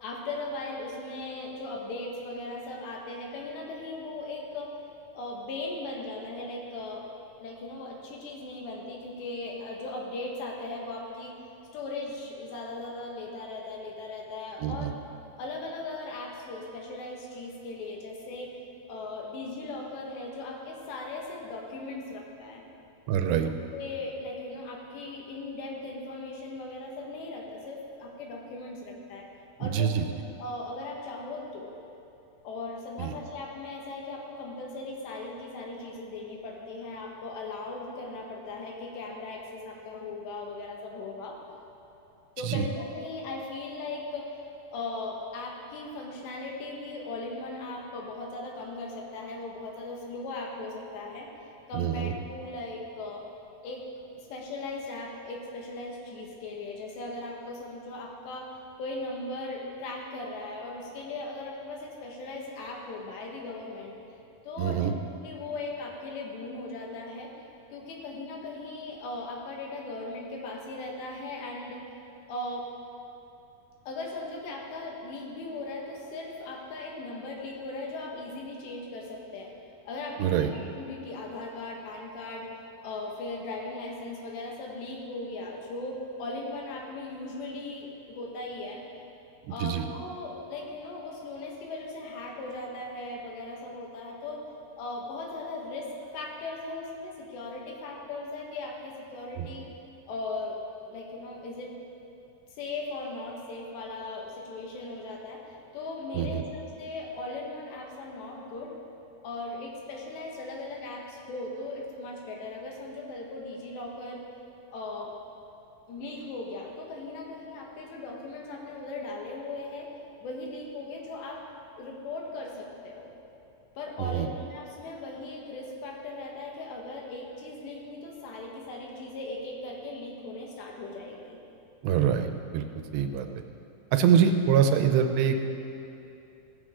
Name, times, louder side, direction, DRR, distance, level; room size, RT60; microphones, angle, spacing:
voice 1, 0.0-4.7 5.1-7.1 7.4-11.4 11.7-14.9 15.4-18.6 18.9-22.6 23.7-29.3 29.6-31.7 32.4-41.4 42.4-44.4 44.7-51.3 51.7-53.2 53.6-53.9 54.2-58.5 58.8-64.0 64.5-64.9 65.2-67.3 67.7-71.9 72.3-72.7 73.9-79.5 79.9-82.5 82.8-88.8 89.5-94.4 94.8-99.7 100.1-100.6 100.9-101.7 102.6-108.7 109.2-114.2 114.7-115.1 115.9-119.9 120.2-121.4 121.8-123.1 123.8-131.4, left 2 dB, 80° left, -1 dB, 3.7 m, -38 dB
voice 2, 14.6-14.9 23.1-23.5 29.6-30.1 33.0-33.1 42.4-42.7 51.7-52.1 64.6-64.9 80.2-80.5 89.5-89.8 99.4-99.5 106.1-106.4 124.0-124.3 131.8-132.7 132.9-133.3 133.9-135.5, right 8 dB, 80° right, 7 dB, 2.8 m, -24 dB
16.5 x 14.0 x 3.7 m, 2.9 s
omnidirectional pair, 4.9 m